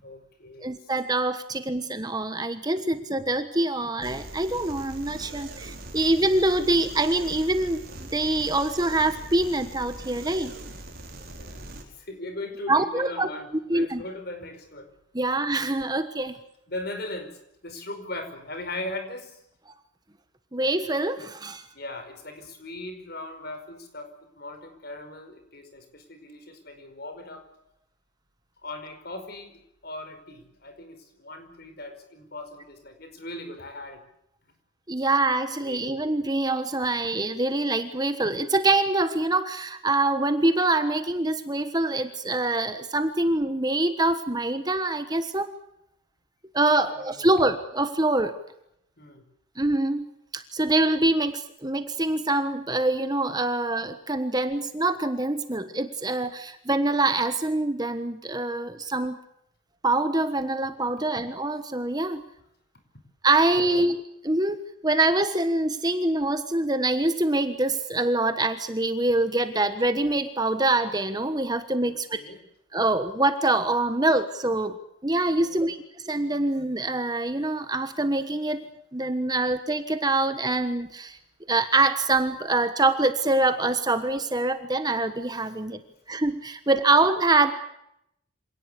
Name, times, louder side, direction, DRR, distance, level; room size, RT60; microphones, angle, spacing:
voice 1, 0.0-0.9 11.3-14.9 16.7-19.4 21.7-27.5 28.6-34.0 35.6-35.9 46.7-47.4 49.0-49.2 63.5-63.9 71.8-72.4 75.4-75.7, left 2 dB, 50° left, 7 dB, 5.2 m, -39 dB
voice 2, 0.6-10.5 12.7-13.3 13.7-14.0 15.1-16.4 20.5-21.7 34.9-45.5 46.5-48.4 49.6-50.1 50.3-59.2 59.8-62.2 63.2-72.2 72.7-74.8 75.0-75.8 76.0-78.7 78.9-81.2 81.5-85.8 86.1-87.5, right 2 dB, 20° right, 10 dB, 1.3 m, -25 dB
sound 1, 4.0-11.8, right 2 dB, 45° right, 5.0 m, -41 dB
26.5 x 18.5 x 8.4 m, 0.77 s
head